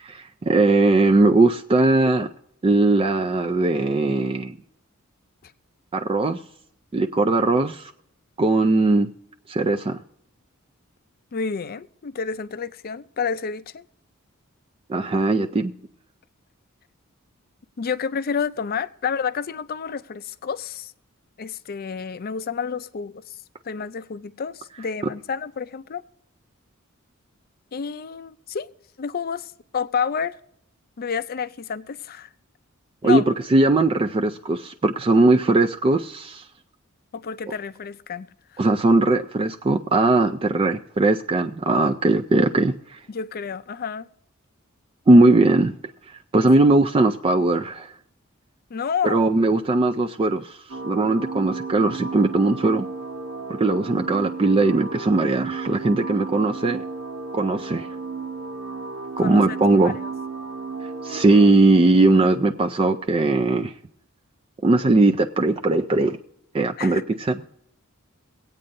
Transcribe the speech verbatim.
Eh, me gusta la de arroz, licor de arroz con cereza. Muy bien, interesante elección para el ceviche. Ajá, ¿y a ti? ¿Yo qué prefiero de tomar? La verdad casi no tomo refrescos. Este, me gustan más los jugos. Soy más de juguitos, de manzana, por ejemplo. Y sí, de jugos o power, bebidas energizantes. Oye, No, ¿por qué se llaman refrescos? Porque son muy frescos. o porque te refrescan. O sea, son refresco. Ah, te refrescan. Ah, ok, ok, ok. Yo creo, ajá. Muy bien. Pues a mí no me gustan los power, pero No, me gustan más los sueros. Normalmente cuando hace calorcito me tomo un suero, porque luego se me acaba la pila y me empiezo a marear. La gente que me conoce, conoce cómo me conoce tus pongo. mareos. Sí, una vez me pasó que una salidita pre, pre, pre, eh, a comer pizza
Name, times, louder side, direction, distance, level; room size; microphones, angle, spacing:
voice 1, 0.0-2.3 2.6-4.6 5.9-6.4 6.9-7.9 8.4-9.1 9.5-10.0 14.9-15.7 33.0-36.4 38.6-43.0 45.1-45.7 46.3-47.9 49.0-50.6 50.8-52.9 53.6-56.8 57.3-57.9 59.2-60.0 61.0-63.7 64.6-66.2 66.5-67.4, right 2 dB, 25° right, 0.4 m, -19 dB
voice 2, 11.3-13.9 17.8-20.9 21.4-23.4 23.6-26.0 27.7-28.7 29.0-30.4 31.0-32.3 33.0-33.2 37.1-38.6 43.1-44.1 48.7-49.2 59.2-60.1 66.8-67.0, left 6 dB, 45° left, 0.4 m, -30 dB
sound 1, 50.7-61.5, right 4 dB, 85° right, 1.3 m, -33 dB
23.5 x 8.5 x 2.6 m
head